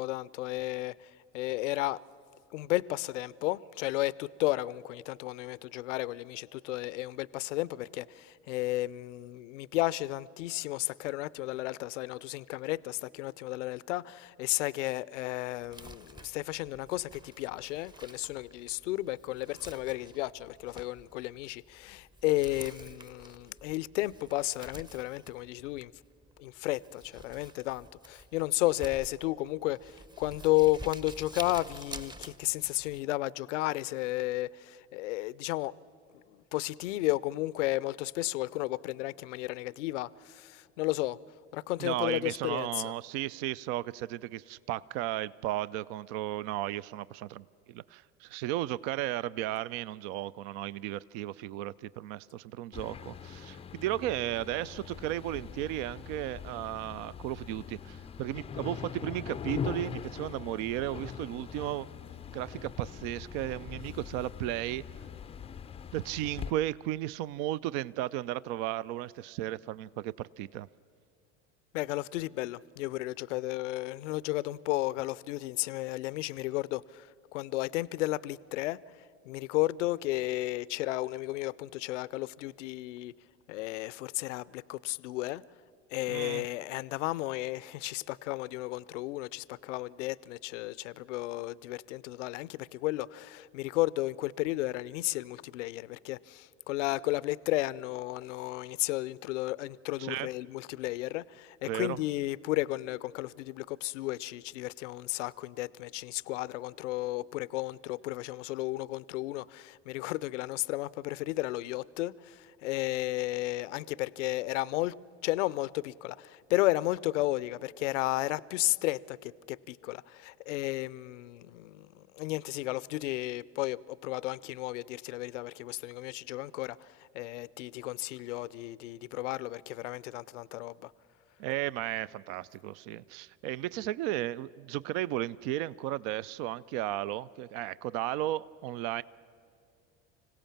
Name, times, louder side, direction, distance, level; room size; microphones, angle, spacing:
voice 1, 0.0-2.0 2.5-25.9 26.4-35.7 36.5-41.2 41.5-42.9 71.7-77.1 77.3-78.8 79.2-83.1 83.5-85.4 85.9-115.0 115.2-130.9, left 18 dB, 80° left, 0.5 m, -33 dB
Crumpling crinkling, 15.6-33.0, right 1 dB, 10° right, 0.8 m, -49 dB
voice 2, 41.8-61.9 62.3-64.8 65.9-70.7 86.1-86.4 100.0-100.3 101.6-102.0 131.4-139.0, right 14 dB, 60° right, 0.5 m, -34 dB
sound 1, 52.7-66.5, left 7 dB, 15° left, 0.4 m, -42 dB
25.5 x 16.5 x 7.3 m
hypercardioid pair, 75°, 36 cm